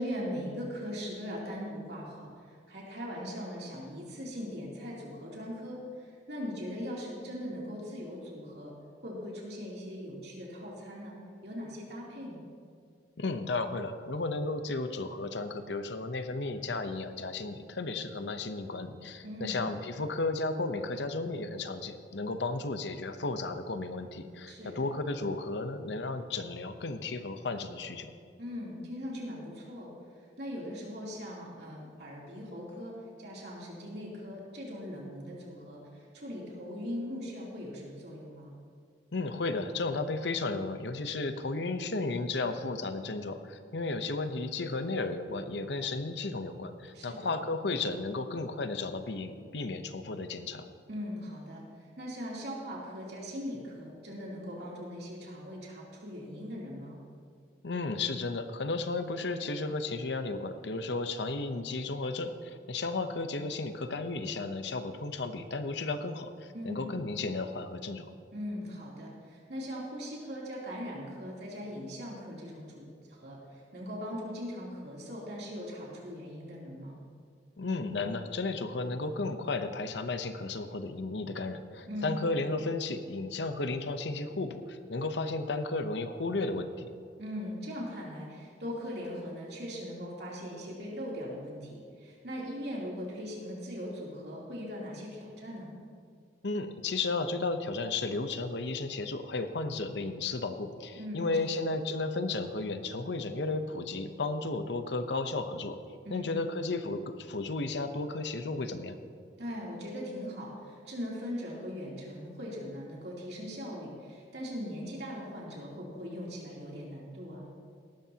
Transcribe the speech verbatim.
练每个科室都要单独挂号，还开玩笑呢，想一次性点菜组合专科。那你觉得，要是真的能够自由组合，会不会出现一些有趣的套餐呢？有哪些搭配呢？嗯，当然会了。如果能够自由组合专科，比如说内分泌加营养加心理，特别适合慢性病管理。那像皮肤科加过敏科加中医也很常见，能够帮助解决复杂的过敏问题。那是，多科的组合呢，能让诊疗更贴合患者的需求。嗯，听上去蛮不错。那有的时候像呃耳鼻喉科加上神经内科这种冷门的组合，处理头晕目眩会有什么作用吗？嗯，会的，这种搭配非常有用，尤其是头晕、眩晕这样复杂的症状，因为有些问题既和内耳有关，也跟神经系统有关。那是的。跨科会诊能够更快的找到病因，避免重复的检查。嗯，好的。那像消化科加心理科，真的能够帮助那些肠胃查不出原因的人吗？嗯，是真的，很多肠胃不适其实和情绪压力有关，比如说肠易应激综合症。那消化科结合心理科干预一下呢，效果通常比单独治疗更好，能够更嗯。明显的缓和症状。嗯，好的。那像呼吸科加感染科再加影像科这种组合，能够帮助经常咳嗽但是又查不出原因的人吗？嗯，难的，这类组合能够更快地排查慢性咳嗽或者隐匿的感染。三科联合分析，影像和临床信息互补，能够发现单科容易忽略的问题。嗯，这样看来，多科联合呢，确实能够发现一些被漏掉的问题。那医院如果推行了自由组合，会遇到哪些挑战呢？嗯，其实啊，最大的挑战是流程和医生协作，还有患者的隐私保护。因嗯，为现在智能分诊和远程会诊越来越普及，帮助多科高效合作。那你觉得科技辅辅助一下多科协作会怎么样？对，我觉得挺好。智能分诊和远程会诊呢，能够提升效率，但是年纪大的患者会不会用起来有点难度啊？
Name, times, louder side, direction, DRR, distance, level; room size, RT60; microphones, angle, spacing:
voice 1, 0.0-2.3 2.7-5.8 6.3-8.7 9.0-11.2 11.4-12.4 19.2-19.6 24.5-24.9 28.4-29.9 30.4-35.8 36.1-38.5 46.9-47.4 50.9-51.6 52.0-57.0 66.5-66.8 68.3-73.4 73.7-77.0 81.9-82.2 87.2-95.7 100.9-101.4 106.0-106.3 109.4-117.5, equal, 60° right, -4 dB, 3.1 m, -40 dB
voice 2, 13.2-28.1 39.1-50.6 57.6-68.1 77.6-86.9 96.4-105.8 106.1-109.0, left 3 dB, 70° left, 9 dB, 0.8 m, -34 dB
18.0 x 13.0 x 2.9 m, 2.1 s
head